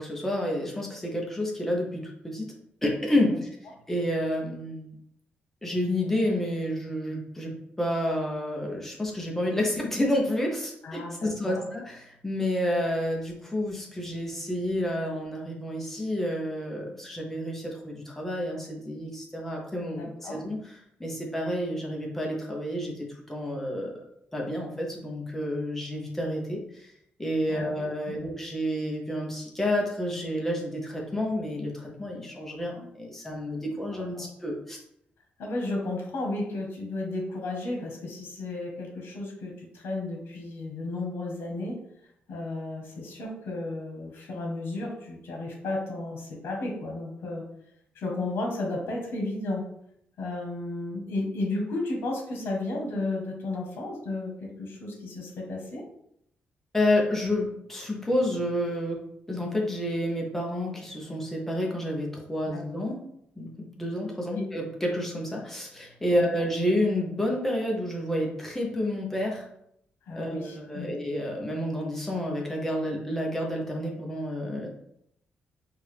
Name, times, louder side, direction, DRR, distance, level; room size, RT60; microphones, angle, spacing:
voice 1, 0.0-2.5 2.8-3.5 3.9-4.9 5.6-24.0 24.3-26.9 27.2-34.8 56.7-59.0 59.3-63.0 63.4-69.5 70.2-74.7, left 1 dB, 10° left, -1 dB, 0.8 m, -29 dB
voice 2, 10.8-11.6 19.9-20.4 27.5-27.7 28.1-28.2 34.2-34.3 35.4-41.8 42.3-47.4 47.9-49.6 50.2-55.8 62.5-62.6 64.3-64.4 66.1-66.4 70.1-70.9, left 2 dB, 75° left, 0 dB, 1.3 m, -33 dB
4.6 x 2.5 x 3.3 m, 0.74 s
wide cardioid pair, 170°, 4 cm